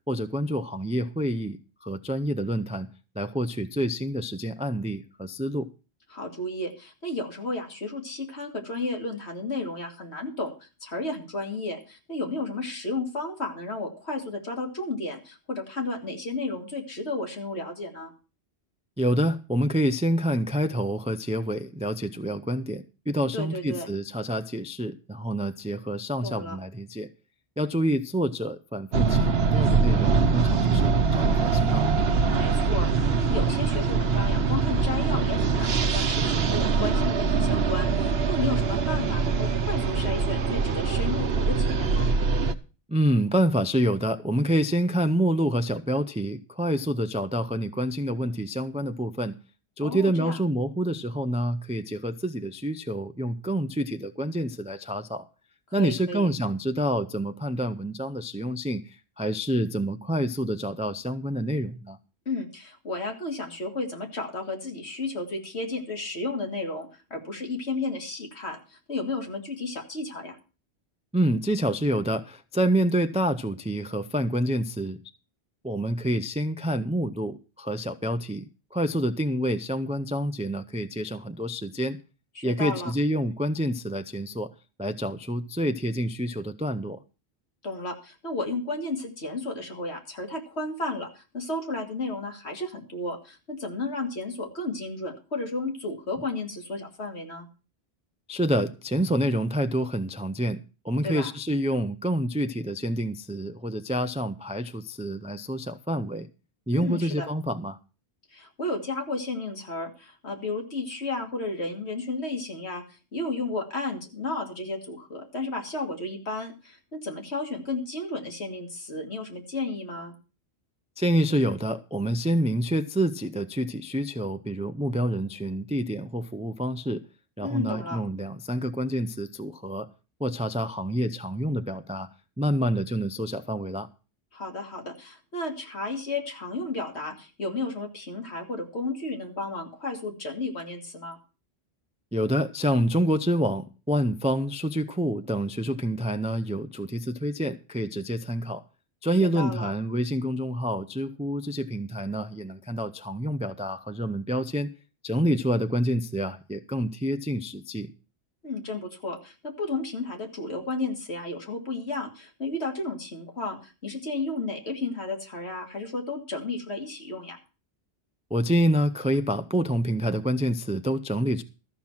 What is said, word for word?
或者关注行业会议和专业的论坛，来获取最新的实践案例和思路。好主意。那有时候呀，学术期刊和专业论坛的内容呀很难懂，词儿也很专业。那有没有什么实用方法能让我快速的抓到重点，或者判断哪些内容最值得我深入了解呢？有的，我们可以先看开头和结尾，了解主要观点。遇到生僻对对对，词，查查解释，然后呢，结合上下文懂了。来理解。要注意作者反复强调的内容，通常就是文章的核心啊。没错儿，有些学术文章呀，光看摘要也很难判断是不是和我关心的问题相关。那有没有什么办法能够快速筛选最值得深入读的几篇吗？嗯，办法是有的。我们可以先看目录和小标题，快速的找到和你关心的问题相关的部分。主题的哦，这样，描述模糊的时候呢，可以结合自己的需求，用更具体的关键词来查找。那你是可以可以。更想知道怎么判断文章的实用性，还是怎么快速的找到相关的内容呢？嗯，我呀更想学会怎么找到和自己需求最贴近、最实用的内容，而不是一篇篇的细看。那有没有什么具体小技巧呀？嗯，技巧是有的。在面对大主题和泛关键词，我们可以先看目录和小标题，快速的定位相关章节呢，可以节省很多时间。也可以学到了，直接用关键词来检索，来找出最贴近需求的段落。懂了。那我用关键词检索的时候呀，词儿太宽泛了，那搜出来的内容呢还是很多。那怎么能让检索更精准，或者说用组合关键词缩小范围呢？是的，检索内容太多很常见，我们对吧？可以试试用更具体的限定词，或者加上排除词来缩小范围。你用过嗯，这些是的，方法吗？我有加过限定词儿，呃，比如地区呀，或者人人群类型呀，也有用过 and、not 这些组合，但是吧，效果就一般。那怎么挑选更精准的限定词？你有什么建议吗？建议是有的，我们先明确自己的具体需求，比如目标人群、地点或服务方式，然后嗯，呢，懂了。用两三个关键词组合，或查查行业常用的表达，慢慢的就能缩小范围了。好的，好的。那查一些常用表达，有没有什么平台或者工具能帮忙快速整理关键词吗？有的，像中国知网、万方数据库等学术平台呢，有主题词推荐，可以直接参考。专业学到了。论坛、微信公众号、知乎这些平台呢，也能看到常用表达和热门标签，整理出来的关键词呀，也更贴近实际。嗯，真不错。那不同平台的主流关键词呀，有时候不一样。那遇到这种情况，你是建议用哪个平台的词儿呀，还是说都整理出来一起用呀？我建议呢，可以把不同平台的关键词都整理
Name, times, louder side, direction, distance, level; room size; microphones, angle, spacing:
voice 1, 0.1-2.9 3.2-5.7 19.0-27.1 27.6-31.8 42.9-49.3 49.8-55.2 55.7-62.0 71.1-75.0 75.6-82.0 82.4-84.5 84.8-87.0 98.3-106.3 106.7-107.8 121.0-127.0 127.4-129.9 130.2-132.1 132.4-133.9 142.1-148.6 149.0-154.7 155.0-157.9 168.3-171.4, equal, 10° right, 0.4 m, -27 dB
voice 2, 6.1-18.1 23.3-23.9 26.2-26.6 32.2-42.1 49.8-50.4 55.8-56.3 62.3-70.4 82.4-82.9 87.6-97.5 101.0-101.3 106.7-107.3 108.3-120.1 127.4-128.0 134.3-141.2 149.2-149.7 158.4-167.4, left 2 dB, 80° left, 2.3 m, -33 dB
sound 1, 28.9-42.5, right 5 dB, 70° right, 1.0 m, -23 dB
13.5 x 6.0 x 7.2 m
omnidirectional pair, 1.1 m